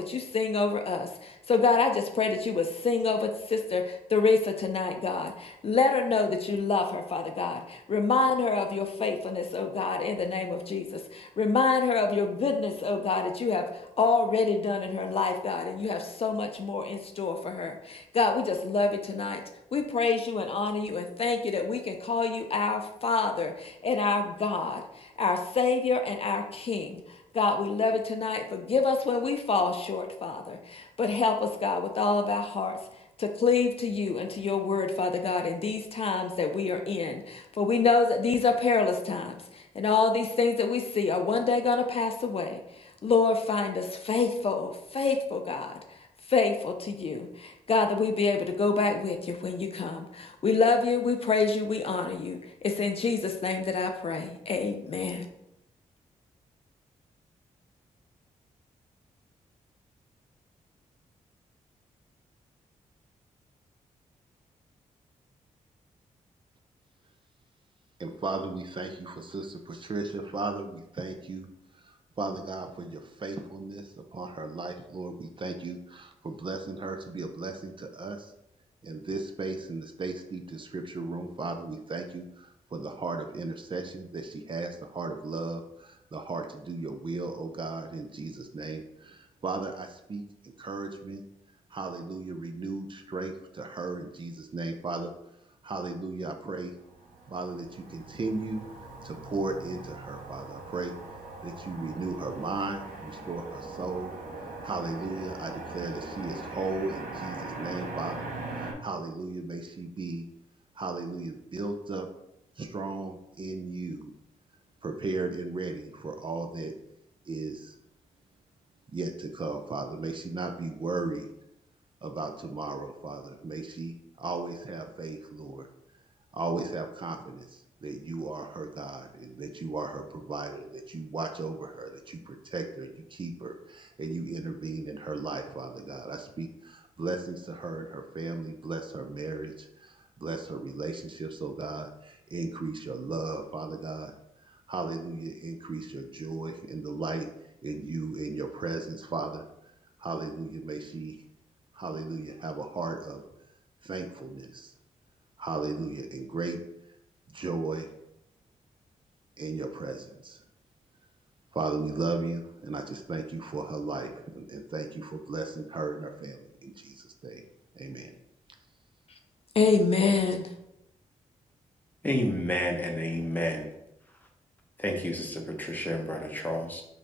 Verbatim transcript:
that you sing over us. So, God, I just pray that you would sing over Sister Theresa tonight, God. Let her know that you love her, Father God. Remind her of your faithfulness, oh God, in the name of Jesus. Remind her of your goodness, oh God, that you have already done in her life, God, and you have so much more in store for her. God, we just love you tonight. We praise you and honor you and thank you that we can call you our Father and our God, our Savior and our King. God, we love you tonight. Forgive us when we fall short, Father. But help us, God, with all of our hearts to cleave to you and to your word, Father God, in these times that we are in. For we know that these are perilous times, and all these things that we see are one day going to pass away. Lord, find us faithful, faithful, God, faithful to you. God, that we be able to go back with you when you come. We love you, we praise you, we honor you. It's in Jesus' name that I pray. Amen. And Father, we thank you for Sister Patricia. Father, we thank you, Father God, for your faithfulness upon her life. Lord, we thank you for blessing her to be a blessing to us in this space, in the Stay Steeped in Scripture room. Father, we thank you for the heart of intercession that she has, the heart of love, the heart to do your will, oh God, in Jesus' name. Father, I speak encouragement, hallelujah, renewed strength to her in Jesus' name. Father, hallelujah, I pray, Father, that you continue to pour it into her, Father. I pray that you renew her mind, restore her soul. Hallelujah. I declare that she is whole in Jesus' name, Father. Hallelujah. May she be, hallelujah, built up, strong in you, prepared and ready for all that is yet to come, Father. May she not be worried about tomorrow, Father. May she always have faith, Lord. Always have confidence that you are her God, and that you are her provider, that you watch over her, that you protect her, you keep her, and you intervene in her life, Father God. I speak blessings to her and her family. Bless her marriage. Bless her relationships, oh God. Increase your love, Father God. Hallelujah. Increase your joy and delight in you, in your presence, Father. Hallelujah. May she, hallelujah, have a heart of thankfulness. Hallelujah, and great joy in your presence. Father, we love you, and I just thank you for her life, and, and thank you for blessing her and her family. In Jesus' name, amen. Amen. Amen and amen. Thank you, Sister Patricia and Brother Charles.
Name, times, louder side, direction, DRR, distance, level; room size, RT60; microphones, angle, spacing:
voice 1, 0.0-19.4 19.7-32.8 33.2-45.7 46.3-52.4 52.6-55.3 169.6-170.5, left 4 dB, 45° left, 5 dB, 0.4 m, -27 dB
voice 2, 68.0-71.5 71.7-78.3 78.8-91.2 91.7-95.1 95.6-96.7 97.3-98.6 99.0-100.9 101.4-104.1 104.4-110.3 110.8-112.1 112.6-114.1 114.8-116.7 117.3-117.7 118.9-121.3 122.0-125.7 126.3-144.1 144.4-147.3 147.6-149.7 150.0-151.2 151.7-153.2 153.8-154.7 155.4-156.6 157.3-157.9 159.4-160.4 161.5-167.4 167.7-168.1, right 3 dB, 35° right, 5 dB, 0.5 m, -36 dB
Motor vehicle (road), 96.8-108.7, right 2 dB, 75° right, 0.9 m, -41 dB
voice 3, 172.0-173.7 174.8-176.8, left 1 dB, 15° left, 2 dB, 0.9 m, -30 dB
3.1 x 2.7 x 4.1 m, 0.83 s
cardioid pair, 60°, 14 cm